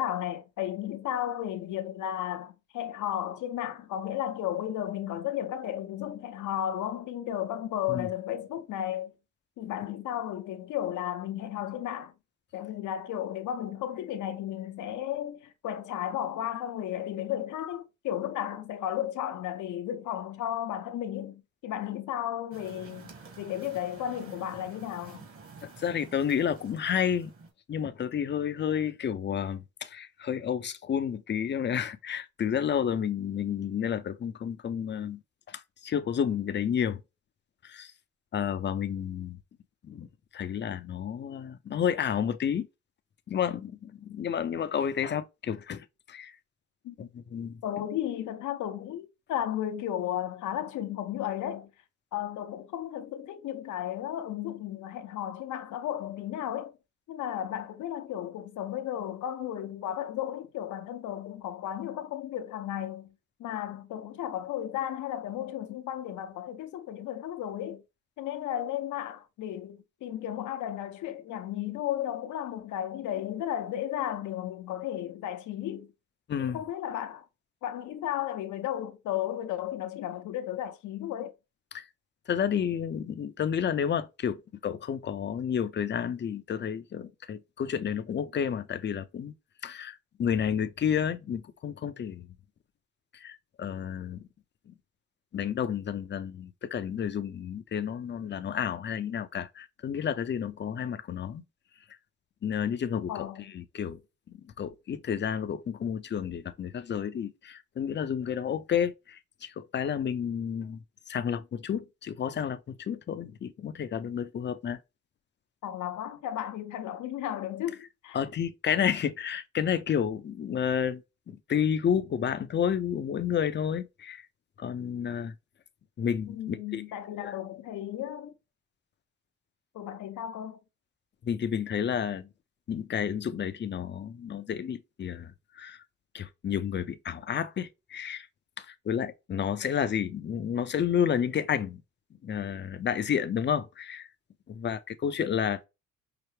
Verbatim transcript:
Bảo này, ấy nghĩ sao về việc là hẹn hò trên mạng, có nghĩa là kiểu bây giờ mình có rất nhiều các cái ứng dụng hẹn hò đúng không? Tinder, Bumble này, Ừ. rồi Facebook này. Thì bạn nghĩ sao về cái kiểu là mình hẹn hò trên mạng? Tại vì là kiểu nếu mà mình không thích người này thì mình sẽ quẹt trái bỏ qua xong rồi lại tìm đến người khác ấy. Kiểu lúc nào cũng sẽ có lựa chọn là để dự phòng cho bản thân mình ấy. Thì bạn nghĩ sao về về cái việc đấy, quan điểm của bạn là như nào? Thật ra thì tớ nghĩ là cũng hay, nhưng mà tớ thì hơi hơi kiểu à, hơi old school một tí, cho nên là từ rất lâu rồi mình mình nên là tớ không không không à, chưa có dùng cái đấy nhiều. Ờ, và mình thấy là nó nó hơi ảo một tí, nhưng mà nhưng mà nhưng mà cậu ấy thấy sao, kiểu Tớ thì thật ra tớ cũng là người kiểu ờ, khá là truyền thống như ấy đấy. Ờ, tớ cũng không thật sự thích những cái ờ, ứng dụng hẹn hò trên mạng xã hội một tí nào ấy. Nhưng mà bạn cũng biết là kiểu cuộc sống bây giờ con người quá bận rộn ấy, kiểu bản thân tớ cũng có quá nhiều các công việc hàng ngày mà tớ cũng chả có thời gian hay là cái môi trường xung quanh để mà có thể tiếp xúc với những người khác rồi ấy. Thế nên là lên mạng để tìm kiếm một ai đó nói chuyện nhảm nhí thôi, nó cũng là một cái gì đấy rất là dễ dàng để mà mình có thể giải trí. ừ, Thì không biết là bạn bạn nghĩ sao, tại vì với đầu tớ với tớ thì nó chỉ là một thứ để tớ giải trí thôi ấy. thật ra thì tớ nghĩ là nếu mà kiểu cậu không có nhiều thời gian thì tớ thấy cái, cái câu chuyện đấy nó cũng ok mà, tại vì là cũng người này người kia ấy, mình cũng không không thể ờ, đánh đồng rằng rằng tất cả những người dùng như thế nó nó là nó ảo hay là như nào cả. Tôi nghĩ là cái gì nó có hai mặt của nó. Ờ, như trường hợp của Ờ, cậu thì kiểu cậu ít thời gian và cậu không có môi trường để gặp người khác giới thì tôi nghĩ là dùng cái đó ok, chỉ có cái là mình sàng lọc một chút, chịu khó sàng lọc một chút thôi thì cũng có thể gặp được người phù hợp mà. sàng lọc á, theo bạn thì sàng lọc như nào được chứ? Ờ thì cái này cái này kiểu ờ, tùy gu của bạn thôi, gu của mỗi người thôi. Còn ờ, mình mình thì Ừm, tại vì là tớ cũng thấy của bạn thấy sao cơ? mình thì mình thấy là những cái ứng dụng đấy thì nó nó dễ bị ờ, kiểu nhiều người bị ảo áp ấy, với lại nó sẽ là gì, nó sẽ luôn là những cái ảnh ờ, đại diện đúng không, và cái câu chuyện là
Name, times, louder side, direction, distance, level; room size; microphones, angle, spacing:
voice 1, 0.0-9.1 9.6-12.1 12.5-23.1 23.4-25.2 46.8-47.1 47.6-51.7 52.1-56.8 57.1-63.1 63.4-67.8 68.2-75.9 76.4-77.3 77.6-81.3 103.1-103.4 115.6-118.2 126.3-128.3 129.7-130.6, left 11 dB, 75° left, 0.7 m, -34 dB
sound 1, 22.5-27.5, right 4 dB, 45° right, 1.8 m, -50 dB
voice 2, 25.6-27.3 27.7-35.2 35.5-37.0 37.6-37.9 38.3-39.4 39.8-42.7 43.3-46.4 47.0-47.9 76.3-76.6 81.7-81.9 82.3-89.3 89.6-92.3 93.1-94.2 94.7-94.8 95.3-101.4 102.4-103.3 103.5-104.0 104.3-110.8 111.1-114.8 118.1-124.3 124.6-125.3 126.0-126.8 127.1-127.3 131.2-132.3 132.7-135.8 136.1-138.3 138.6-141.8 142.2-144.1 144.5-145.7, left 8 dB, 35° left, 0.5 m, -31 dB
5.8 x 2.0 x 3.2 m
cardioid pair, 90°, 30 cm